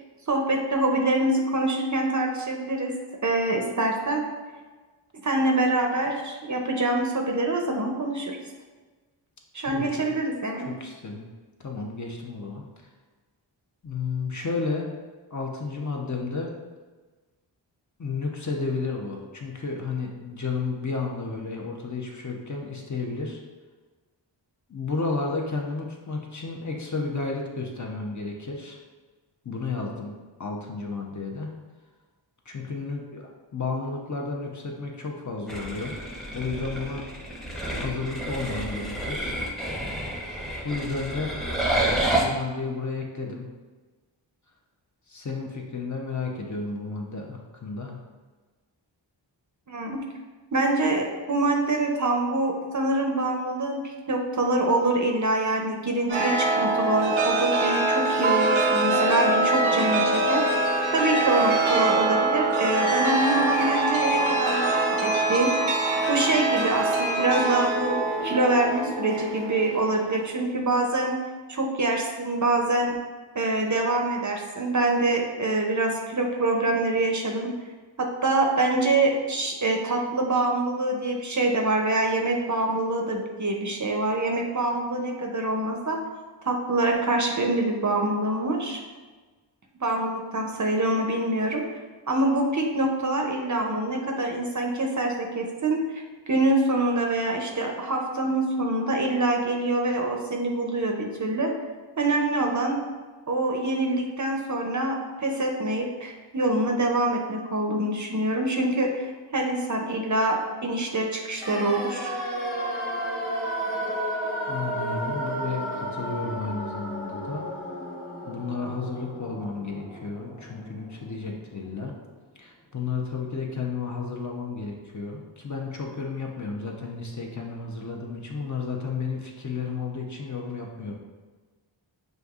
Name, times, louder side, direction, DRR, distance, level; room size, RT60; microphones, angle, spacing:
voice 1, 0.3-2.9 3.2-4.2 5.2-8.4 9.5-10.7 49.7-50.0 50.5-53.8 54.1-65.7 66.1-71.2 71.5-73.0 73.3-77.5 78.0-86.0 86.4-88.8 89.8-91.6 92.1-101.5 102.0-102.8 103.3-112.1, right 2 dB, 40° right, 2 dB, 0.6 m, -25 dB
voice 2, 9.6-10.2 10.6-11.3 11.6-12.9 13.8-14.9 15.3-16.5 18.0-23.4 24.7-28.8 29.4-31.5 32.5-36.0 36.3-37.1 37.7-39.5 40.6-41.3 42.1-43.5 45.1-48.0 114.5-117.7 118.3-121.9 122.4-131.0, left 4 dB, 40° left, 0 dB, 0.7 m, -32 dB
sound 1, 35.5-42.2, right 1 dB, ahead, 0.8 m, -29 dB
Chime, 56.1-70.3, right 2 dB, 85° right, 0.7 m, -24 dB
sound 2, 111.4-121.3 121.6-121.7, equal, 20° left, 1.2 m, -32 dB
6.5 x 2.6 x 2.4 m, 1.3 s
wide cardioid pair, 60°, 46 cm